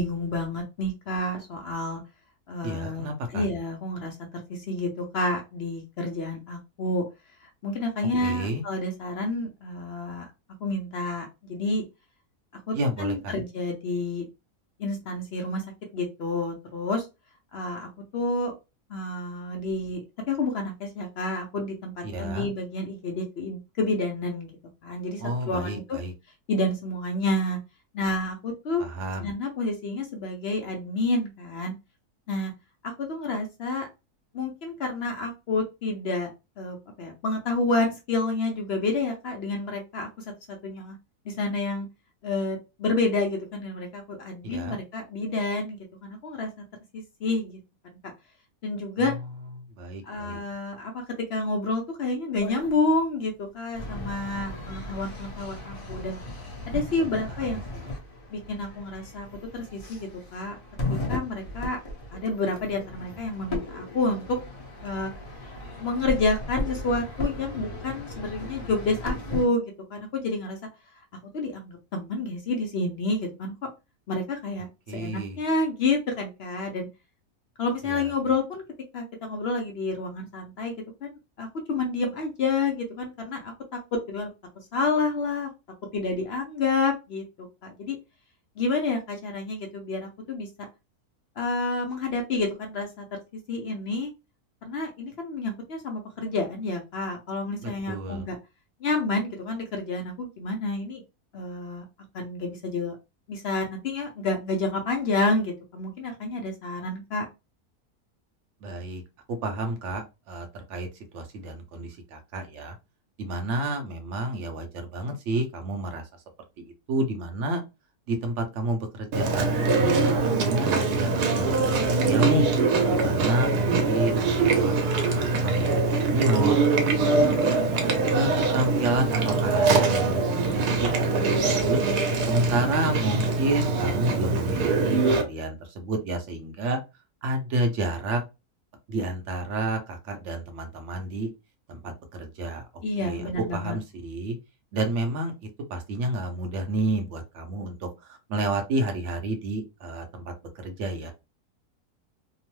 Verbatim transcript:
Bingung banget nih Kak, soal, Iya, eee, kenapa, Kak? iya aku ngerasa tersisih gitu Kak, di kerjaan aku. Mungkin Kakaknya Oke. kalau ada saran, eee, aku minta. Jadi, aku tuh Iya, kan boleh, Kak. kerja di instansi rumah sakit gitu, terus, eee, aku tuh, eee, di tapi aku bukan nakes ya Kak, aku ditempatkan di Iya. bagian I-G-D keib kebidanan gitu kan. Jadi satu Oh, ruangan baik itu baik. bidan semuanya. Nah, aku tuh di Paham. sana posisinya sebagai admin kan. Nah, aku tuh ngerasa mungkin karena aku tidak, eee, apa ya, pengetahuan skill-nya juga beda ya Kak, dengan mereka, aku satu-satunya di sana yang, eee, berbeda gitu kan dengan mereka, aku admin, Iya. mereka bidan gitu kan. Aku ngerasa tersisih gitu kan Kak, dan juga, Oh, baik baik. eee, apa, ketika ngobrol tuh kayaknya nggak nyambung gitu Kak, sama pengetahuan-pengetahuan aku. Dan ada sih beberapa yang bikin aku ngerasa aku tuh tersisih gitu Kak, ketika mereka ada beberapa di antara mereka yang meminta aku untuk, eee, mengerjakan sesuatu yang bukan sebenarnya job desk aku gitu kan. Aku jadi ngerasa, "Aku tuh dianggap temen nggak sih di sini?" Gitu kan, "Kok mereka kayak Oke. seenaknya?" Gitu kan Kak. Dan kalau misalnya lagi Iya. ngobrol pun ketika kita ngobrol lagi di ruangan santai gitu kan, aku cuman diem aja gitu kan, karena aku takut gitu kan, takut salah lah, aku takut tidak dianggap gitu Kak. Jadi gimana ya Kak caranya gitu biar aku tuh bisa, eee, menghadapi gitu kan rasa tersisih ini, karena ini kan menyangkutnya sama pekerjaan ya Kak. Kalau misalnya aku Betul. nggak nyaman gitu kan di kerjaan aku gimana, ini, eee, akan nggak bisa jaga bisa nantinya nggak nggak jangka panjang gitu Kak. Mungkin Kakaknya ada saran Kak? Baik, aku paham Kak, eee, terkait situasi dan kondisi Kakak ya, di mana memang ya wajar banget sih kamu merasa seperti itu, di mana di tempat kamu bekerja saat ini kamu bekerja sebagai tenaga medis, di mana mungkin, eee, pasien-pasien senior ataupun Eee, pialan atau karyawan yang mempunyai target tersebut, sementara mungkin kamu belum memiliki keahlian tersebut ya, sehingga ada jarak di antara Kakak dan teman-teman di tempat bekerja. Iya, Oke, aku benar paham banget. sih, dan memang itu pastinya nggak mudah nih buat kamu untuk melewati hari-hari di, eee, tempat bekerja ya.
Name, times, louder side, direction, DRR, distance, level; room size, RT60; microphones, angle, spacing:
voice 1, 0.0-2.0 2.5-4.2 4.5-7.1 7.6-10.2 10.6-11.8 12.7-14.3 14.8-15.6 15.9-17.1 17.5-18.5 18.9-20.0 20.3-24.5 24.8-26.0 26.5-27.6 27.9-28.8 29.2-31.7 32.3-32.5 33.0-33.9 34.3-36.3 36.6-40.2 40.6-41.0 41.3-41.9 42.2-46.5 46.9-47.6 48.6-49.1 50.0-51.0 51.3-56.2 56.6-57.6 58.3-59.3 59.5-60.6 60.9-61.8 62.1-64.4 64.8-65.1 65.8-70.6 71.3-73.5 74.1-76.9 77.6-78.6 78.9-80.7 81.0-81.1 81.4-84.3 84.7-85.5 85.9-88.0 88.6-90.5 91.4-93.0 93.5-94.1 94.6-98.4 98.8-101.0 101.3-101.8 102.1-103.0 103.3-107.3 142.8-143.8, left 2 dB, 65° left, 3 dB, 0.6 m, -29 dB
voice 2, 2.6-3.5 8.2-8.6 12.7-13.3 22.0-22.5 25.2-26.1 28.8-29.3 44.4-44.8 49.0-49.1 49.8-50.4 57.4-57.6 74.9-75.4 77.8-78.0 97.6-98.2 108.6-109.0 109.3-110.9 111.1-112.8 113.2-116.0 116.6-117.6 118.1-122.4 122.9-127.6 128.1-131.1 131.4-131.8 132.3-136.8 137.2-138.2 138.9-141.3 141.7-141.9 142.2-142.7 143.0-143.2 143.5-144.4 144.7-145.3 145.7-151.1, right 1 dB, 60° right, 5 dB, 0.9 m, -30 dB
sound 1, 52.4-52.7 53.7-69.4, left 1 dB, 30° left, 0.7 m, -36 dB
Chewing mastication, 119.1-135.2, right 3 dB, 85° right, 1.2 m, -23 dB
2.9 x 2.0 x 3.0 m, 0.26 s
omnidirectional pair, 1.6 m